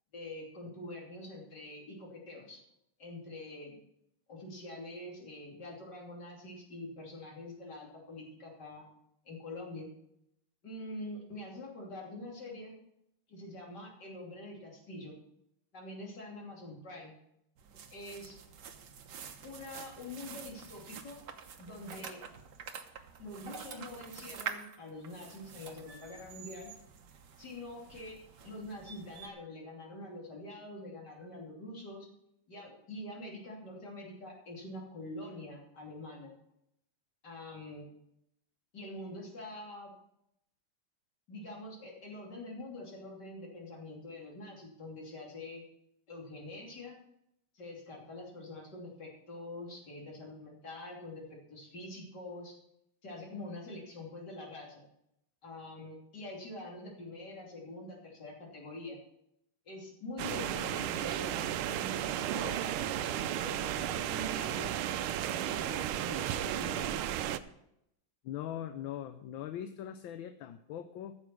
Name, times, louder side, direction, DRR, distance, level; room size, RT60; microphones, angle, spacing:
voice 1, 0.1-2.6 3.0-3.8 4.3-8.9 9.3-9.9 10.6-12.8 13.3-15.2 15.7-17.1 17.9-18.4 19.4-21.2 21.6-22.2 23.2-26.7 27.4-28.2 28.4-32.1 32.5-36.3 37.2-37.9 38.7-39.9 41.3-45.6 46.1-47.0 47.5-52.5 53.0-54.8 55.4-59.0 59.7-64.8 65.2-67.2, left 1 dB, 50° left, -2 dB, 3.5 m, -45 dB
sound 1, 17.6-29.3, right 7 dB, 60° right, 1.6 m, -47 dB
sound 2, 21.9-22.6 23.4-24.3 25.2-26.2, right 4 dB, 40° right, 1.6 m, -49 dB
sound 3, 60.2-67.4, right 11 dB, 85° right, 1.5 m, -34 dB
voice 2, 68.2-71.2, left 10 dB, 75° left, 9 dB, 1.4 m, -41 dB
14.0 x 7.2 x 6.1 m, 0.79 s
omnidirectional pair, 2.3 m